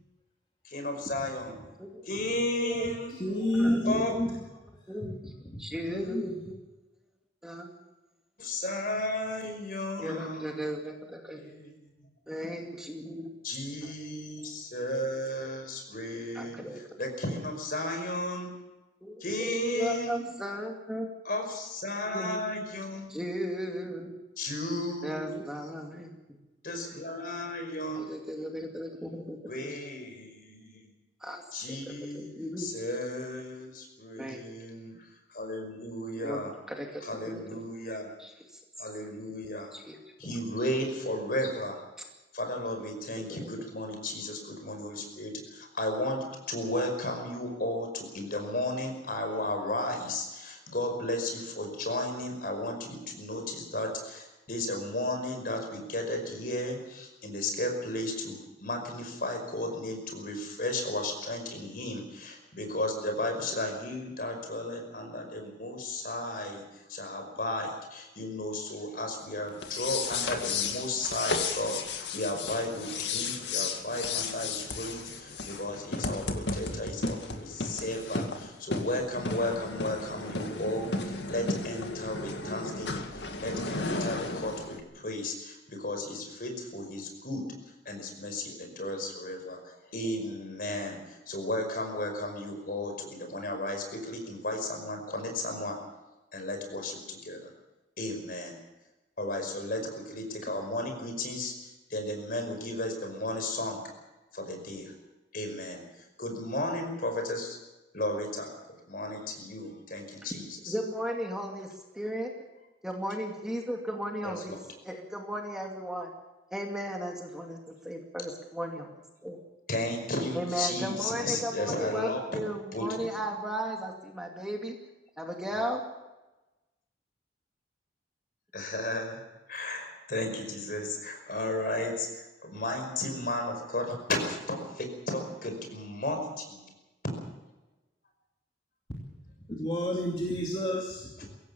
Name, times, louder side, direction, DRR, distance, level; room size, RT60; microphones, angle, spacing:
voice 1, 0.6-1.5 2.1-3.1 3.8-4.1 8.4-10.6 11.4-12.1 13.4-18.5 19.2-20.2 21.2-23.1 24.4-25.4 26.6-28.1 29.5-30.9 31.5-32.3 32.6-36.5 37.0-38.1 38.8-39.9 40.2-41.8 42.3-87.4 87.9-95.8 96.3-97.4 98.0-98.6 99.2-103.8 104.3-104.9 105.3-105.8 106.2-107.6 107.9-108.5 108.9-110.7 114.2-114.6 119.7-122.4 122.7-123.1 128.5-129.2 129.5-136.7, left 1 dB, 55° left, 5 dB, 5.4 m, -34 dB
voice 2, 2.6-3.0 3.4-4.0 4.9-5.2 5.6-6.6 7.4-7.7 10.0-11.4 12.3-13.4 13.8-13.9 16.3-16.8 19.0-19.2 19.5-21.1 22.1-22.4 23.1-24.2 25.0-26.4 28.0-29.7 31.2-31.4 32.1-32.7 34.2-34.4 36.2-37.0 37.4-37.6 38.2-38.6 39.7-40.0 43.2-43.5 110.7-111.7 111.9-112.3 112.8-114.5 114.8-116.1 116.5-119.4 120.3-124.8 125.2-125.8, equal, 5° right, 1 dB, 2.4 m, -36 dB
voice 3, 3.1-4.3 5.0-5.1 5.5-5.6 5.9-6.5 139.5-141.1, equal, 30° left, -2 dB, 2.6 m, -30 dB
sound 1, 69.5-84.8, left 3 dB, 80° left, 2.2 m, -34 dB
23.0 x 17.0 x 7.0 m, 1.1 s
head